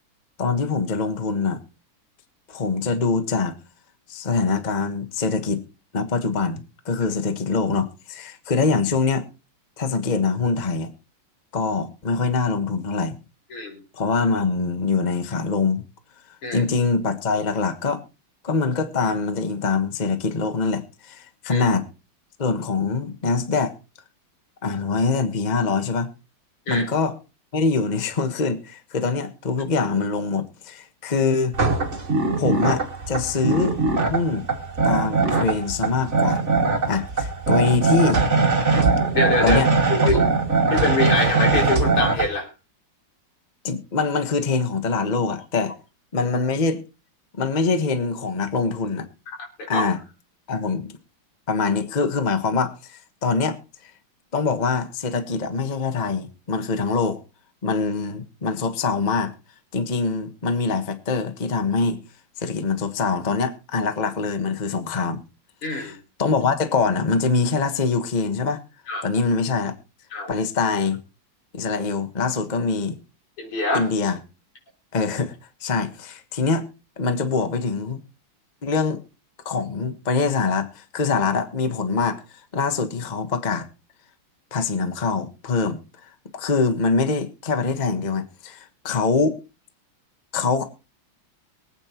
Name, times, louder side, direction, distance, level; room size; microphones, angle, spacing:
voice 1, 0.4-1.6 2.5-3.5 4.1-5.7 5.9-9.2 9.8-10.9 11.5-13.2 13.9-15.8 16.5-18.0 18.4-21.9 22.4-23.7 24.6-26.1 26.7-27.1 27.5-31.6 32.4-33.8 34.1-34.5 34.8-36.4 36.9-38.2 39.4-39.7 40.0-40.2 43.6-45.8 46.1-46.8 47.3-49.1 49.7-50.0 50.5-51.0 51.5-53.6 53.8-53.9 54.3-57.2 57.6-59.3 59.7-62.0 62.4-65.2 65.7-68.6 69.0-69.7 70.3-71.0 71.5-73.0 73.7-74.2 74.9-76.6 77.0-78.0 78.6-79.0 79.4-82.2 82.5-83.7 84.5-85.8 86.3-89.4 90.3-90.6, left 4 dB, 25° left, 1.2 m, -24 dB
voice 2, 13.5-13.8 16.4-16.6 21.5-21.7 26.7-26.9 39.1-39.6 39.9-40.2 40.7-42.5 49.6-49.9 65.6-66.0 68.9-69.0 70.1-70.3 73.4-73.9, left 2 dB, 85° left, 4.7 m, -24 dB
sound 1, 31.5-42.3, right 3 dB, 35° right, 2.5 m, -21 dB
23.5 x 9.0 x 3.0 m
omnidirectional pair, 2.4 m